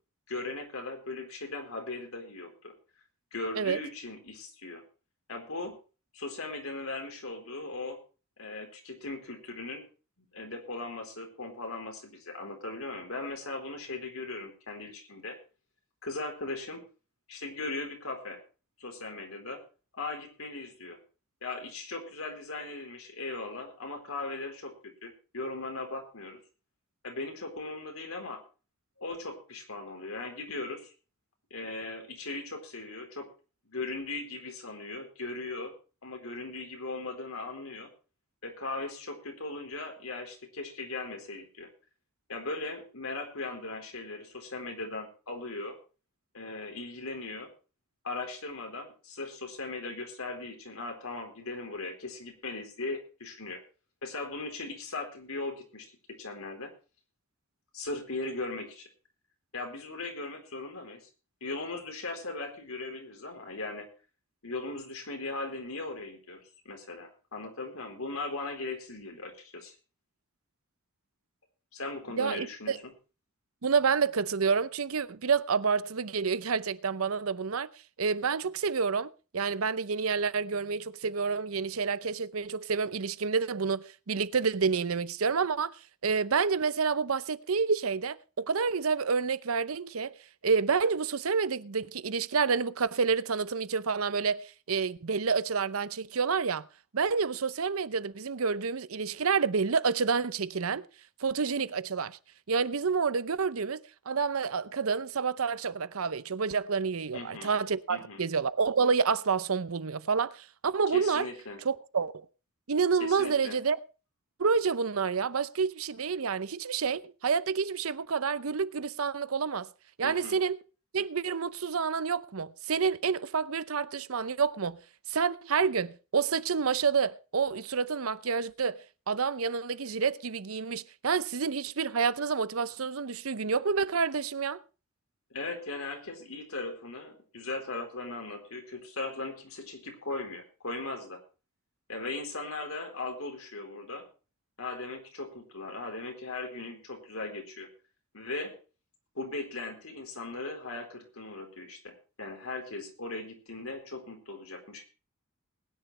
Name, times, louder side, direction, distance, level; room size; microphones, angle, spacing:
voice 1, 0.3-2.7 3.3-4.8 5.3-5.8 6.1-8.0 8.4-9.9 10.2-15.4 16.0-16.8 17.3-18.4 18.8-19.6 19.9-21.0 21.4-24.7 25.0-26.4 27.0-28.4 29.0-30.9 31.5-33.3 33.7-35.7 36.0-37.9 38.4-41.7 42.3-45.8 46.3-47.5 48.0-53.6 54.0-56.7 57.7-58.9 59.5-61.1 61.4-63.9 64.4-69.8 71.7-72.9 107.1-107.5 107.9-108.2 110.9-111.6 113.0-113.6 120.0-120.4 135.3-141.2 141.9-144.1 144.6-147.7 148.1-148.6 149.2-154.8, left 2 dB, 80° left, 4.0 m, -38 dB
voice 2, 72.2-72.8 73.6-77.7 78.0-85.7 86.0-90.1 90.4-96.7 96.9-100.9 101.2-102.2 102.5-111.3 111.6-112.3 112.7-113.8 114.4-119.7 120.0-120.6 120.9-124.8 125.1-128.8 129.1-134.6, right 5 dB, 80° right, 0.7 m, -28 dB
20.5 x 10.0 x 3.3 m
head